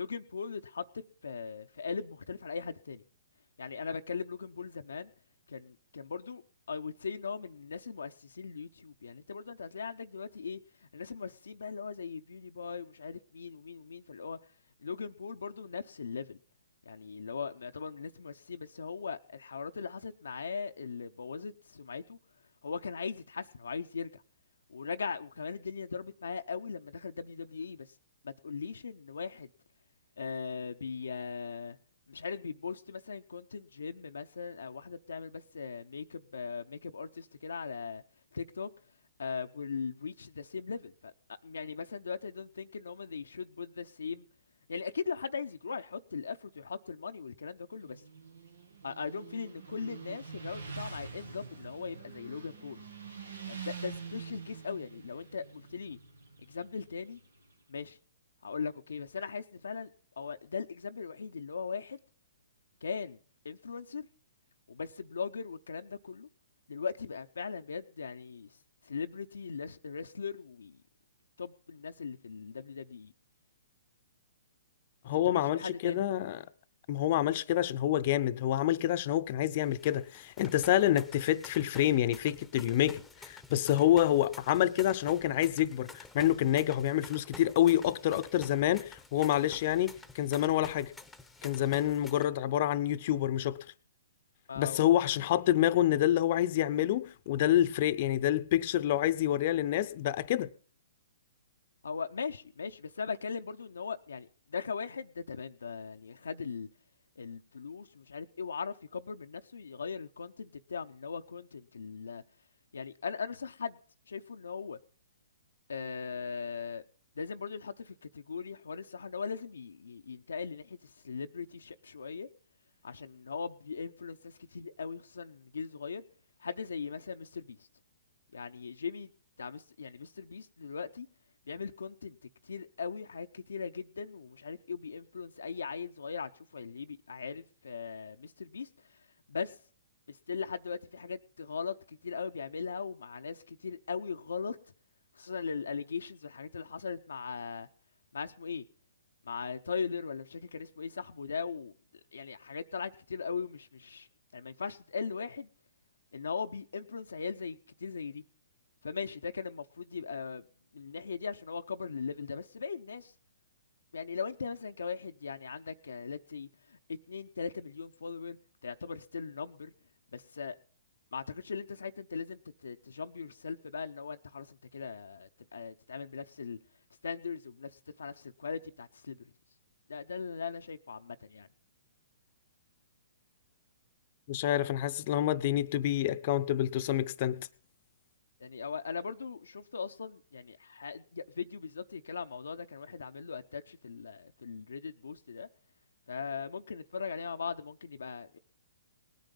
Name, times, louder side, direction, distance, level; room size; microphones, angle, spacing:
voice 1, 0.0-3.0 3.6-5.1 5.5-6.4 6.7-14.4 14.8-16.4 16.8-22.2 22.6-24.2 24.7-27.9 28.2-29.5 30.2-31.8 32.1-38.0 38.3-38.7 39.2-44.3 44.7-48.0 48.8-52.8 53.5-56.0 56.4-57.2 57.7-58.0 58.4-59.9 60.2-62.0 62.8-63.2 63.4-64.1 64.7-66.3 66.7-68.6 68.8-70.8 71.4-73.1 75.1-76.0 94.5-95.3 101.8-106.7 107.2-112.2 112.7-113.8 114.1-114.8 115.7-116.8 117.2-122.3 122.8-126.0 126.4-127.7 128.3-129.1 129.4-131.1 131.5-132.2 132.4-139.6 140.1-144.6 145.1-147.7 148.1-148.7 149.2-151.7 152.1-154.1 154.3-155.5 156.1-158.2 158.8-160.4 160.7-163.1 163.9-168.4 168.6-169.7 170.1-170.6 171.1-176.6 177.0-179.2 179.9-181.5 188.4-195.5 196.1-198.4, left 5 dB, 80° left, 0.7 m, -39 dB
Motorcycle, 47.8-57.5, right 5 dB, 85° right, 1.8 m, -46 dB
voice 2, 75.0-76.4 76.9-90.9 91.4-93.6 94.6-100.5 184.3-187.5, left 12 dB, 45° left, 0.7 m, -28 dB
sound 1, 79.6-92.3, left 3 dB, 5° left, 1.0 m, -51 dB
18.5 x 9.3 x 5.4 m
hypercardioid pair, 130°, 0 cm